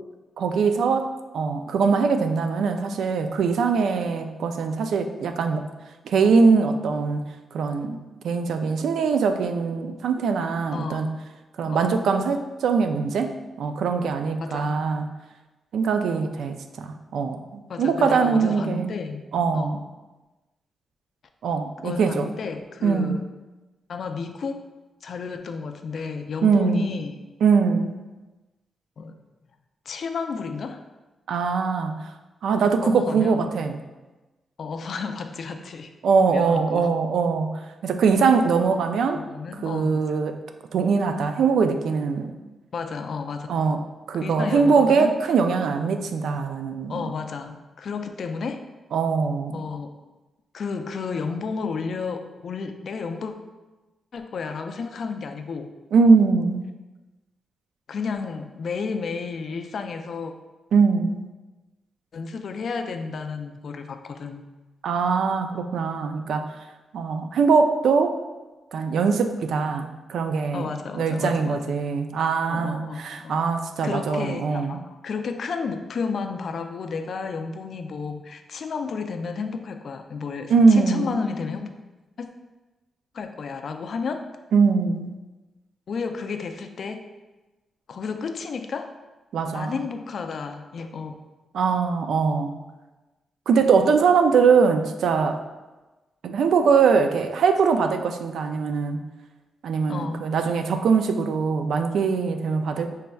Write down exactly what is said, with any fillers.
거기서 어, 그것만 해결된다면은 사실 그 이상의 것은 사실 약간 개인 어떤 그런 개인적인 심리적인 상태나 어. 어떤 그런 만족감 설정의 문제? 어, 그런 게 아닐까 맞아. 생각이 돼, 진짜. 어. 맞아. 행복하다는 어디서 게, 봤는데, 어, 어, 어, 어디서 얘기해줘. 봤는데, 그, 음, 아마 미국 자료였던 것 같은데, 연봉이 음, 음. 칠만 불인가? 아, 아, 나도 그거 본 것 넘어가면, 같아. 어, 봤지, 봤지. 어, 어, 미안하고. 어, 어. 그래서 그 이상 넘어가면 넘어가면, 어, 그 동일하다, 행복을 느끼는, 맞아, 어, 맞아. 어, 그 그거 이상이 행복에 넘어가면, 큰 영향을 안 어, 미친다라는, 맞아. 그렇기 때문에, 어, 어, 그, 그 연봉을 올려, 올, 내가 연봉을 할 거야 라고 생각하는 게 아니고, 음, 그냥 매일매일 일상에서 음. 연습을 해야 된다는 거를 봤거든. 아, 그렇구나. 그러니까, 어, 행복도 약간 연습이다. 그런 어, 게 맞아, 너 맞아, 맞아. 입장인 거지. 어, 아, 어, 어. 아, 진짜 맞아. 그렇게, 어. 그렇게 큰 목표만 바라보고 내가 연봉이 뭐 칠만 불이 되면 행복할 거야. 뭐 칠천만 음, 원이 되면 행복할 거야. 라고 하면 음, 오히려 그게 됐을 때 거기서 끝이니까 안 맞아. 행복하다. 이- 어, 아, 어. 근데 또 어떤 사람들은 진짜 행복을 이렇게 할부로 받을 것인가 아니면은, 아니면은 그 어, 나중에 적금식으로 만기 되면 받을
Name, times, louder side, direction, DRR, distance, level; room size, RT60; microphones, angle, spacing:
voice 1, 0.4-5.6 6.0-7.2 7.5-11.1 11.6-15.1 15.7-18.9 19.3-19.8 21.4-22.3 22.8-23.2 26.4-27.0 27.4-28.0 31.3-32.0 32.4-33.8 36.0-39.2 39.6-40.4 40.7-42.3 43.5-47.1 48.9-49.7 55.9-56.7 60.7-61.2 64.8-66.5 66.9-68.2 68.7-70.7 70.9-74.8 80.5-81.2 84.5-85.1 89.3-89.8 91.5-92.6 93.5-95.4 96.2-99.0 99.6-102.9, right 5 dB, 75° right, 7 dB, 0.3 m, -22 dB
voice 2, 10.7-11.1 11.6-12.0 14.4-14.8 17.7-19.2 19.5-19.8 21.8-23.3 23.9-24.7 25.0-27.2 29.0-29.2 29.9-30.8 32.8-33.5 34.6-35.9 36.2-36.9 39.1-40.2 42.7-43.5 44.1-45.1 46.9-48.6 49.5-49.9 50.5-53.3 54.1-55.7 57.9-60.3 62.1-64.4 70.5-71.8 72.5-73.4 73.8-81.7 82.2-82.3 83.1-84.2 85.9-87.1 87.9-88.9 89.5-91.2 99.9-100.3, left 5 dB, 50° left, 6 dB, 0.3 m, -32 dB
5.3 x 3.2 x 2.2 m, 1.1 s
wide cardioid pair, 155°, 0 cm